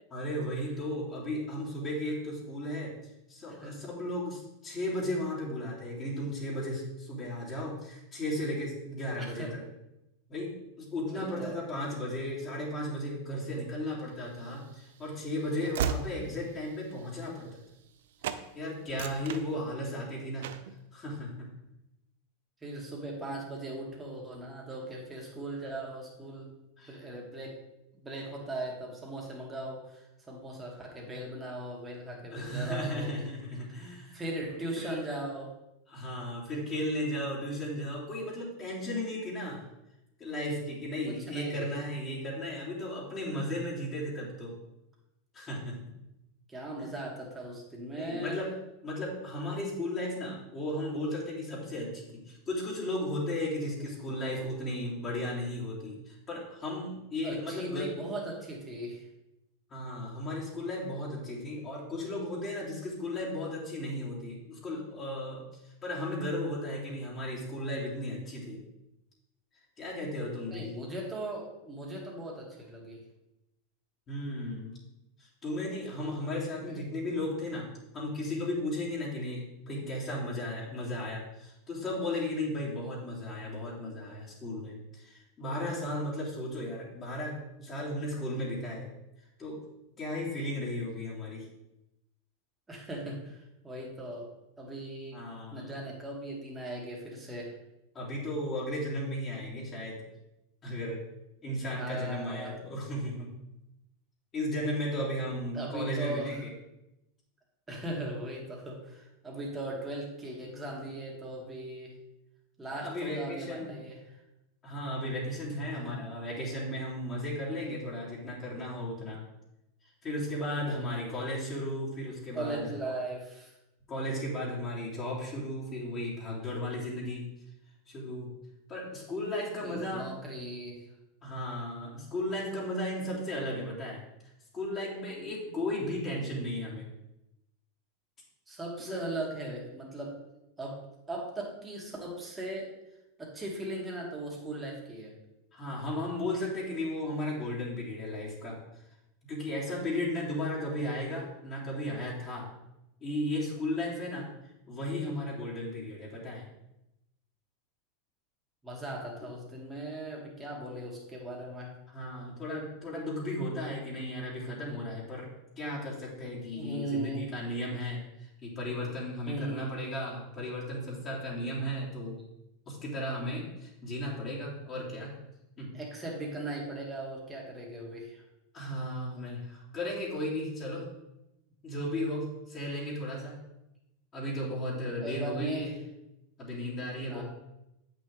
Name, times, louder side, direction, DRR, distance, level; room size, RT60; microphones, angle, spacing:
voice 1, 0.1-2.9 3.3-9.6 10.3-17.5 18.5-20.5 20.9-21.5 26.8-27.0 32.3-34.2 34.8-35.1 35.9-39.6 40.2-44.5 45.3-45.9 46.8-46.9 47.9-48.5 48.8-57.9 59.7-65.4 65.8-68.6 69.8-70.7 74.1-74.7 75.4-77.7 77.9-88.9 89.4-89.6 90.0-91.5 95.1-95.7 97.9-100.0 100.6-101.0 101.4-103.3 104.3-106.5 107.7-107.8 112.7-113.8 114.6-119.2 120.0-122.7 123.9-127.3 127.9-128.3 128.7-130.1 131.2-134.0 134.5-136.8 138.8-139.0 145.5-148.5 149.3-152.5 153.0-154.3 154.7-156.5 161.9-165.3 165.6-172.2 172.6-175.2 175.6-175.7 178.5-180.9 181.6-183.4 184.1-185.7 186.4-187.2, left 1 dB, 30° left, -6 dB, 3.2 m, -35 dB
voice 2, 9.2-9.5 11.1-11.6 22.6-26.5 26.8-27.5 28.0-33.2 33.8-35.5 41.0-41.7 46.5-48.4 53.6-53.8 57.2-59.0 70.5-73.0 76.6-76.8 92.7-94.3 94.6-95.2 95.5-97.6 101.7-102.5 105.5-106.4 107.7-112.0 112.6-114.0 115.7-116.0 120.7-120.8 122.3-123.5 126.4-126.5 129.6-130.8 135.5-135.6 138.5-140.2 140.6-140.8 141.1-142.7 143.2-145.1 158.6-161.7 166.5-167.3 169.3-169.7 175.7-178.2 185.0-185.8 187.1-187.2, right 1 dB, 15° right, -2 dB, 2.5 m, -38 dB
Train / Slam, 14.3-18.0 18.2-18.5 18.8-20.0 20.4-20.8, right 7 dB, 70° right, 0.5 m, -37 dB
8.0 x 6.3 x 3.6 m, 0.90 s
hypercardioid pair, 95°, 0 cm